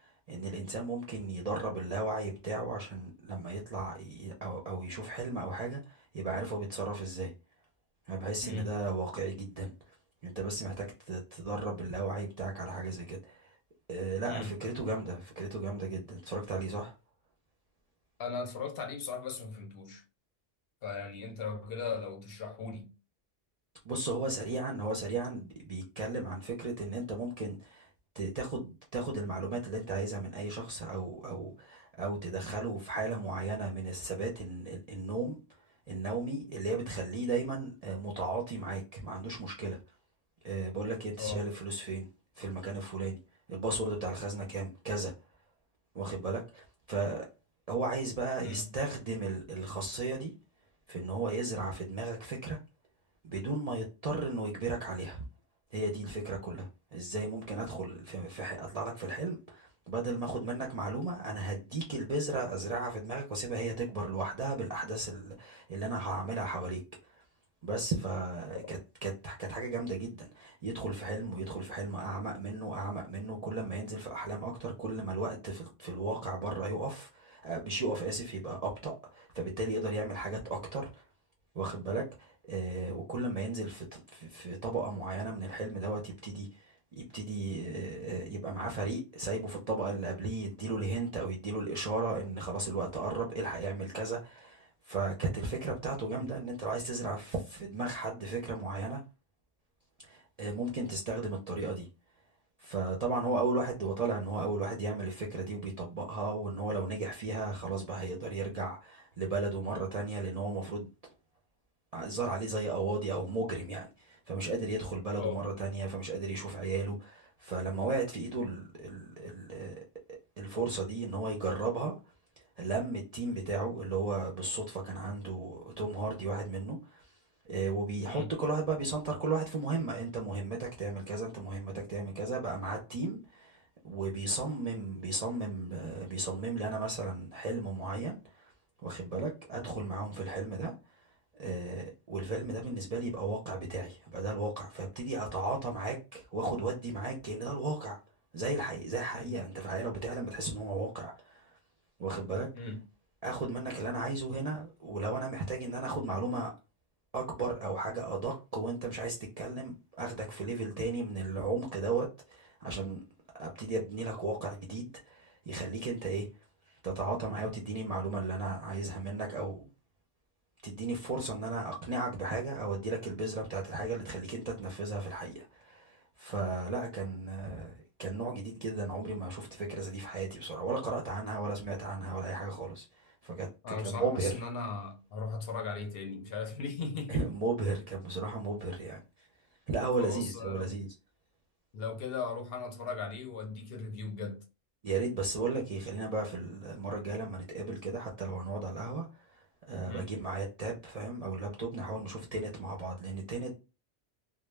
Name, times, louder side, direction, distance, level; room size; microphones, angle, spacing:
voice 1, 0.3-7.3 8.1-9.7 10.2-13.4 13.9-16.9 23.9-27.9 28.2-35.4 35.9-39.8 40.4-42.1 42.4-43.2 43.5-45.1 45.9-47.3 47.7-50.3 50.9-52.6 53.2-55.2 55.7-66.8 67.6-80.9 81.6-86.5 86.9-99.0 100.0-101.9 102.6-110.9 111.9-119.8 120.4-121.9 122.6-127.0 127.5-138.5 138.8-140.7 141.4-148.0 148.3-151.5 152.0-152.5 153.2-156.5 157.1-163.0 163.4-166.3 166.8-169.7 170.6-177.7 178.0-182.8 183.2-184.3 187.1-189.0 189.7-190.9 194.8-199.4 199.7-203.5, right 3 dB, 50° right, 0.4 m, -35 dB
voice 2, 8.4-8.8 14.3-14.5 18.2-20.0 20.8-22.9 41.2-41.5 48.4-48.7 96.1-96.3 115.2-115.4 128.1-128.3 149.1-149.4 152.5-152.8 183.6-187.2 189.9-190.8 191.7-194.4 199.9-200.1, left 5 dB, 65° left, 0.7 m, -38 dB
2.1 x 2.0 x 3.2 m
omnidirectional pair, 1.1 m